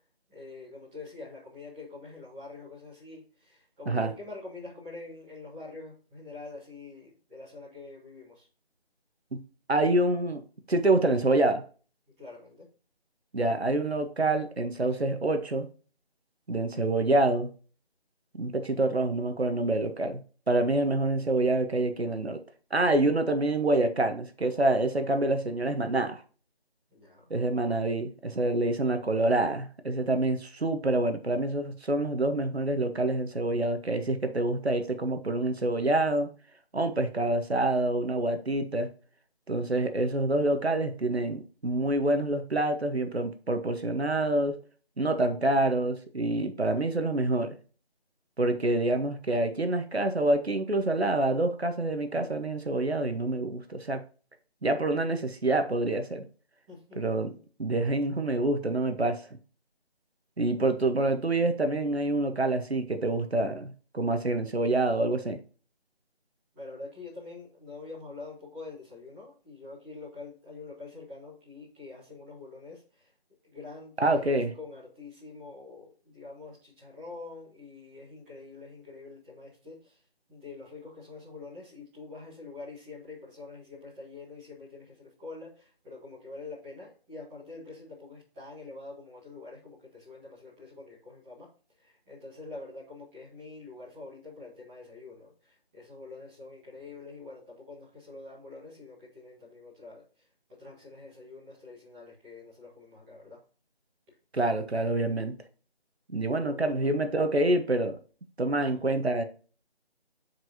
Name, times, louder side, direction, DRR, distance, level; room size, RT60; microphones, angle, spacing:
voice 1, 0.3-8.5 12.2-12.7 26.9-27.3 56.7-57.4 60.5-60.7 61.0-61.3 66.5-73.1 73.4-80.0 80.3-91.5 91.8-103.4 104.1-104.2 106.4-106.9 108.5-108.9, left 3 dB, 5° right, -9 dB, 1.7 m, -46 dB
voice 2, 9.7-10.4 10.7-11.6 13.3-15.7 16.5-17.5 18.4-22.4 22.7-26.2 27.3-36.3 36.7-38.9 39.5-44.6 45.0-47.5 48.4-54.0 54.6-56.2 57.0-57.3 57.6-59.3 60.4-65.4 74.0-74.5 104.3-105.3 106.1-108.0 108.4-109.2, right 2 dB, 80° right, 8 dB, 1.2 m, -27 dB
8.9 x 4.8 x 2.8 m, 0.39 s
figure-of-eight pair, 160°, 32 cm